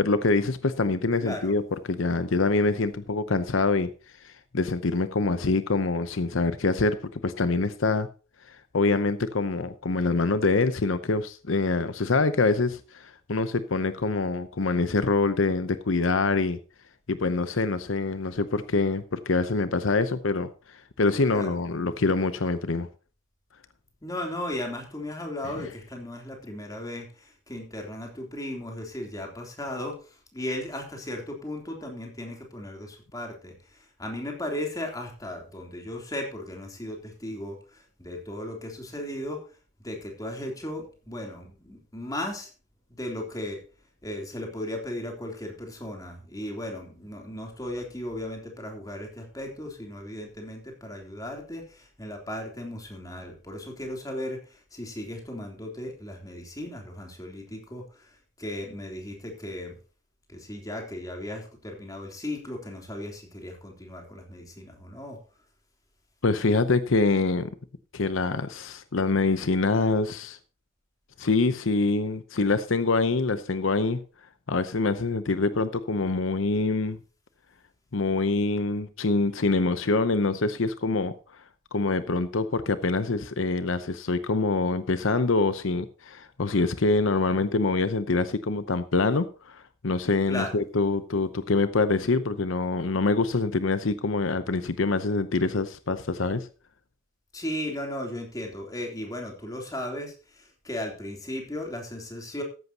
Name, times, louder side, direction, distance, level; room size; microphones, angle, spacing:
voice 1, 0.0-3.9 4.2-8.1 8.5-16.6 17.1-22.9 66.2-67.5 67.9-70.4 71.2-74.0 74.5-77.0 77.9-81.2 81.7-96.5, left 3 dB, 75° left, 0.8 m, -25 dB
voice 2, 1.2-1.5 21.3-21.6 24.0-39.4 39.8-42.5 42.9-43.6 44.0-59.8 60.3-65.2 90.3-90.6 97.3-102.4, left 1 dB, 20° left, 3.3 m, -36 dB
14.0 x 11.0 x 2.9 m
head